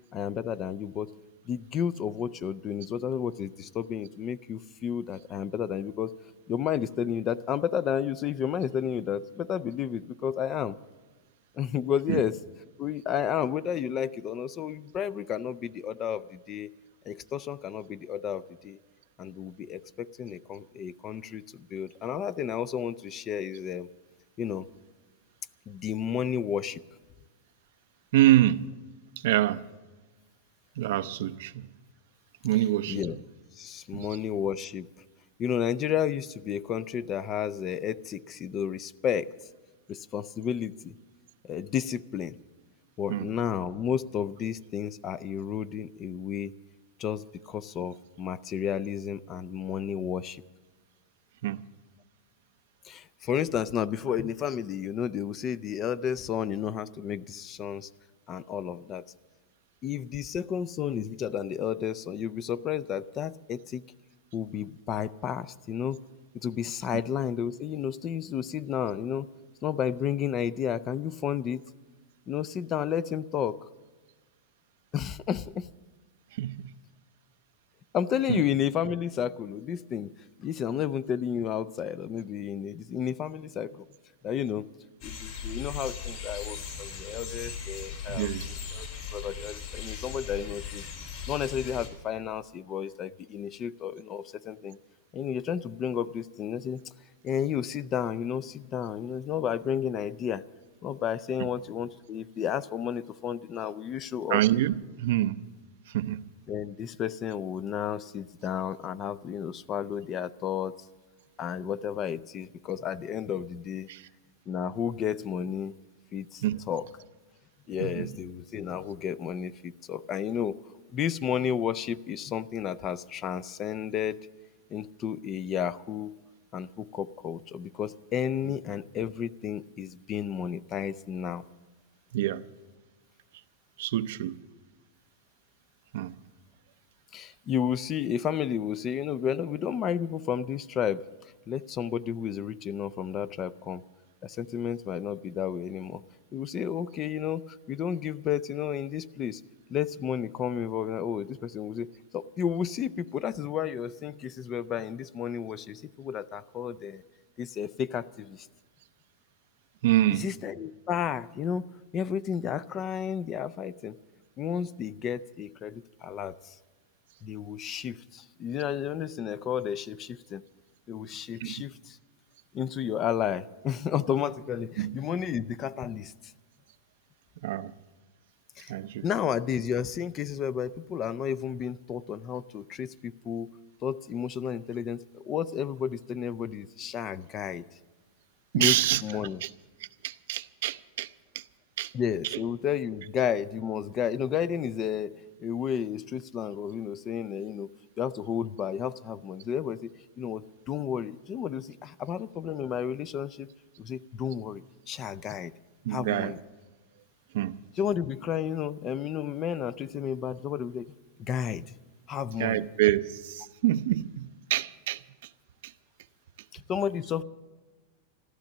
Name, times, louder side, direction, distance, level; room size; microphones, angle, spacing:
voice 1, 0.1-1.1 1.5-6.1 6.5-10.8 11.5-12.4 12.8-16.7 17.1-18.8 19.2-23.9 24.4-24.7 25.7-26.8 32.9-33.2 33.6-34.9 35.4-39.3 39.9-40.9 41.4-42.3 43.0-46.5 47.0-50.4 52.8-57.9 58.3-59.0 59.8-63.8 64.3-66.0 66.4-69.3 69.6-71.6 72.3-73.6 74.9-75.7 77.9-80.1 80.4-83.9 84.2-84.7 85.0-88.3 88.7-90.8 91.3-94.8 95.1-96.8 97.2-100.4 100.8-104.4 106.5-110.8 111.4-113.9 114.5-115.7 116.1-116.8 117.7-120.6 120.9-124.2 124.7-126.2 126.5-131.4 137.1-141.1 141.5-143.8 144.2-146.0 146.3-149.4 149.7-157.0 157.4-158.5 160.2-161.6 161.9-164.0 164.4-166.6 167.2-170.4 170.9-172.0 172.5-176.1 178.6-178.7 179.0-183.5 183.8-187.6 188.6-188.8 189.0-189.4 191.9-195.1 195.4-197.7 198.0-199.9 200.2-203.5 203.8-205.5 205.9-206.4 207.8-210.9 211.2-211.6 212.1-212.6 216.5-217.2, left 9 dB, 30° left, 0.5 m, -32 dB
voice 2, 28.1-28.7 29.2-29.7 30.8-31.7 32.4-33.1 33.9-34.2 43.1-43.3 51.4-51.6 76.3-76.7 78.3-78.4 88.1-88.5 101.4-101.5 104.3-105.4 105.9-106.2 113.9-114.1 116.4-116.6 117.8-118.1 132.1-132.5 133.8-134.4 135.9-136.1 159.8-160.3 171.4-171.5 174.8-175.0 177.4-177.7 178.7-179.1 188.5-189.0 189.4-189.5 189.8-191.4 191.8-191.9 192.2-192.4 205.8-206.4 207.3-207.6 212.4-215.3 215.6-215.7, right 14 dB, 70° right, 0.6 m, -27 dB
sound 1, 85.0-91.9, left 6 dB, 55° left, 4.2 m, -38 dB
14.5 x 12.0 x 7.3 m
hypercardioid pair, 130°, 0 cm